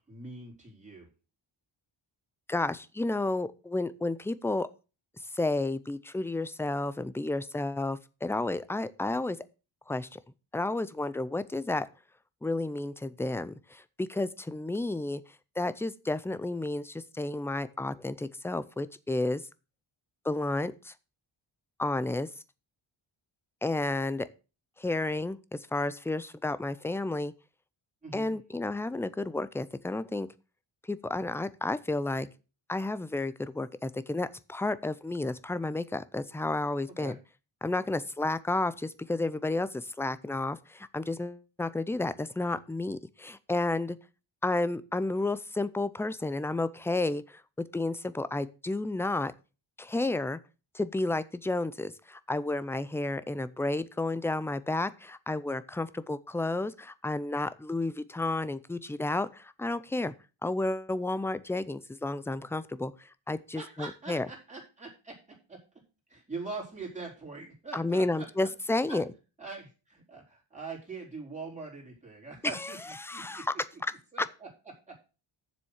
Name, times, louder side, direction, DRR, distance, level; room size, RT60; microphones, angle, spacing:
voice 1, 0.1-1.1 28.0-28.4 37.0-37.2 63.5-65.8 66.1-68.3 68.9-69.0 69.4-73.8 74.1-74.5 74.9-75.1, right 3 dB, 15° right, -4 dB, 4.2 m, -43 dB
voice 2, 2.5-4.7 5.3-9.4 9.9-10.2 10.5-11.9 12.4-15.2 15.6-19.4 20.2-20.9 21.8-22.3 23.6-24.3 24.8-27.3 28.1-30.3 30.9-32.3 32.7-37.1 37.6-44.0 44.4-49.3 49.8-50.4 50.7-60.1 60.4-62.9 63.3-64.3 67.7-69.0 72.5-72.7 73.0-73.5, left 2 dB, 5° left, 15 dB, 0.4 m, -31 dB
7.3 x 7.2 x 6.4 m, 0.33 s
wide cardioid pair, 160°, 50 cm